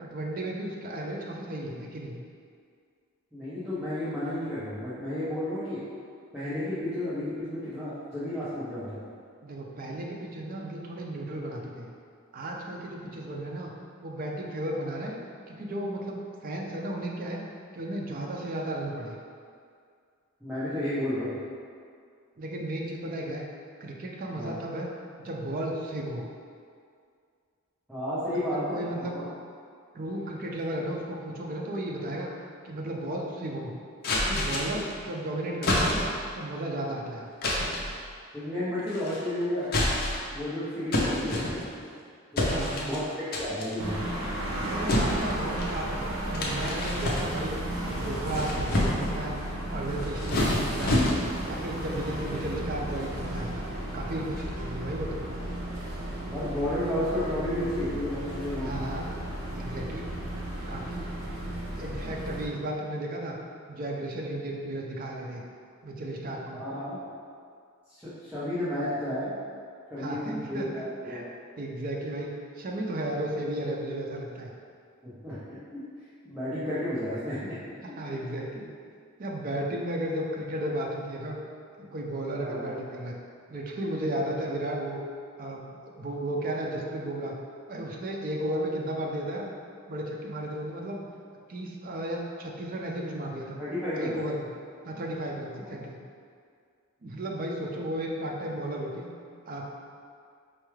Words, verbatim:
But one day में भी उसका एवरेज हमसे ही है कि नहीं? नहीं नहीं, तो मैं ये मना ही नहीं कर रहा हूँ, मैं मैं ये बोल रहा हूँ कि पहले की पिच और अभी की पिच में कितना जमीन आसमान का अंतर है। देखो पहले के पिचेस ना मतलब थोड़े न्यूट्रल बनाते थे। आजकल के जो पिचेस बन रहे हैं ना, वो बैटिंग फेवर बना रहे हैं, क्योंकि जो मतलब फैंस है ना उन्हें क्या है कि उन्हें ज्यादा से ज्यादा रन पड़े। मैं भी तो यही बोल रहा हूँ। लेकिन मेन चीज पता है क्या है? क्रिकेट का मजा हाँ तब है जब बॉल स्विंग हो। हाँ, सही अगर बात है। कोई मतलब हाँ ट्रू क्रिकेट लवर है ना, उसको पूछोगे ना तो वो यही बताएगा कि मतलब बॉल स्विंग हो, क्योंकि बॉलर जब डोमिनेट करते हैं ना तो मजा ज्यादा आता है। इंडियन वर्सेस ऑस्ट्रेलिया का वो जो सीरीज चल रही है उसमें हाँ हाँ। बहुत सही जा रहा है ये। वो मतलब बहुत मजा आता है। मतलब मैच में क्या है कि बुमराह बॉलिंग करता है और इधर से स्मिथ खेलता है, काफी जबरदस्त जबरदस्त बॉलिंग करता है। काफी इमोशंस होते हैं भाई वो तो। और बॉर्डर गावस्कर ट्रॉफी भी जीती है ऑस्ट्रेलिया ने। हाँ एग्जैक्टली। काफी। इनफैक्ट अभी इस बार तुमने देखा था, जो एग्रेशन इंडियन प्लेयर्स दिखा रहे थे, मिचेल स्टार्क। हाँ हाँ, श- शमी द मैन जो है, शमी हाँ is literally the man. Exactly भाई। शमी तो है यार, वो सेवियर है मुझे ऐसा लगता है। बैटिंग करके बचाया उसने। हाँ एग्जैक्टली। या बैटिंग में अगर जब क्रिकेट में बात होती है ना, कि कोई बॉलर अगर हाँ बैटिंग कर रहा है, लिटरली मुझे याद आता है विराट वो अ, वो वो क्या ना जसप्रीत बुमराह। भाई उसने एक ओवर में कितना मार दिया था यार, बड़े छक्के मारे थे उसने मतलब तीस अ, या छत्तीस रन ऐसे कुछ मार दिया था थर्टी फाइव एक रन। ओवर में। हाँ थर्टी फाइव रन एग्जैक्टली। मतलब भाई सोचो वो एक पार्ट टाइम बॉलर होके आप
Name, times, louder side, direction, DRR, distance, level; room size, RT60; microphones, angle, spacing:
voice 1, 0.0-2.2 9.4-11.9 12.3-13.7 14.0-15.2 15.5-17.4 17.7-19.2 22.4-23.4 23.8-24.9 25.2-26.3 28.5-29.3 29.9-32.3 32.6-33.7 34.2-36.0 36.3-37.3 42.4-42.9 44.7-46.0 46.3-47.5 47.9-49.4 49.7-51.1 51.4-53.5 53.9-55.3 58.6-59.1 59.5-60.2 60.7-61.1 61.8-63.4 63.7-65.4 65.8-66.6 70.0-71.2 71.6-74.5 77.8-78.7 79.2-81.4 81.8-83.1 83.5-85.0 85.4-87.4 87.7-89.5 89.9-91.0 91.5-93.6 94.0-94.4 94.8-96.0 97.0-99.1 99.5-99.6, right 1 dB, 40° right, -1 dB, 0.4 m, -34 dB
voice 2, 3.3-5.8 6.3-9.1 20.4-21.4 24.4-24.6 27.9-29.3 38.3-39.7 40.3-41.7 42.3-44.0 56.3-58.9 66.5-67.0 67.9-69.4 69.9-71.3 75.0-75.6 76.2-77.6 82.4-82.7 93.6-94.1 95.6-95.7, left 1 dB, 5° right, -14 dB, 0.8 m, -32 dB
sound 1, 34.0-34.9 35.6-36.3 37.4-37.9 38.9-39.3 39.6-40.4 40.9-41.9 42.4-43.0 43.3-43.7 44.9-45.7 46.3-47.6 48.1-49.2 49.9-51.5, left 1 dB, 45° left, 0.5 m, -28 dB
Hillcrest Afternoon, 43.8-62.5, right 1 dB, 70° right, 0.7 m, -34 dB
4.5 x 2.3 x 3.1 m, 2.2 s
head